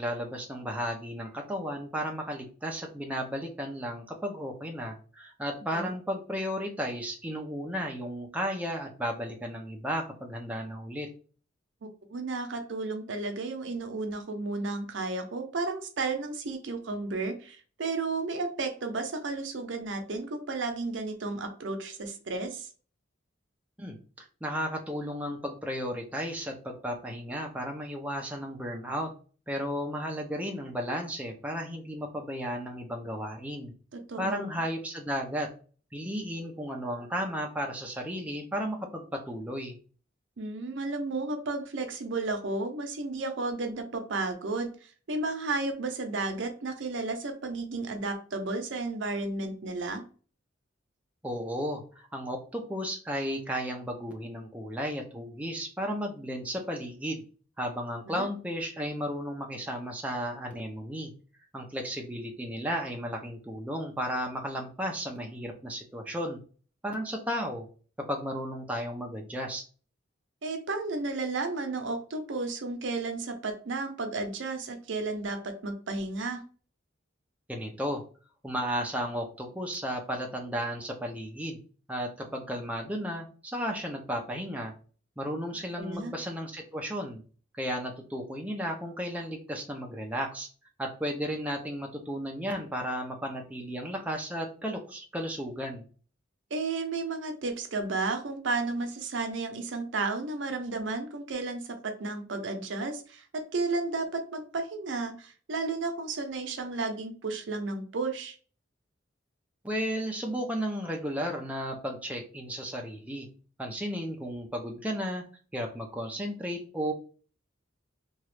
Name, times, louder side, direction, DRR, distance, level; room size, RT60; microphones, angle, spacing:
voice 1, 0.0-11.1 23.8-29.1 29.5-33.7 34.2-35.5 35.9-39.8 51.2-57.2 57.6-61.1 61.5-66.4 66.8-67.7 68.1-69.6 77.5-78.0 78.4-81.6 81.9-84.7 85.2-87.2 87.6-90.5 90.8-95.8 109.6-113.3 113.6-115.2 115.5-116.9, equal, 10° right, 1 dB, 0.4 m, -34 dB
voice 2, 12.1-22.7 33.9-34.5 40.4-44.7 45.1-50.0 58.2-58.3 70.4-76.4 85.8-86.2 96.5-108.4, right 3 dB, 75° right, 6 dB, 0.6 m, -33 dB
2.9 x 2.3 x 3.1 m, 0.39 s
head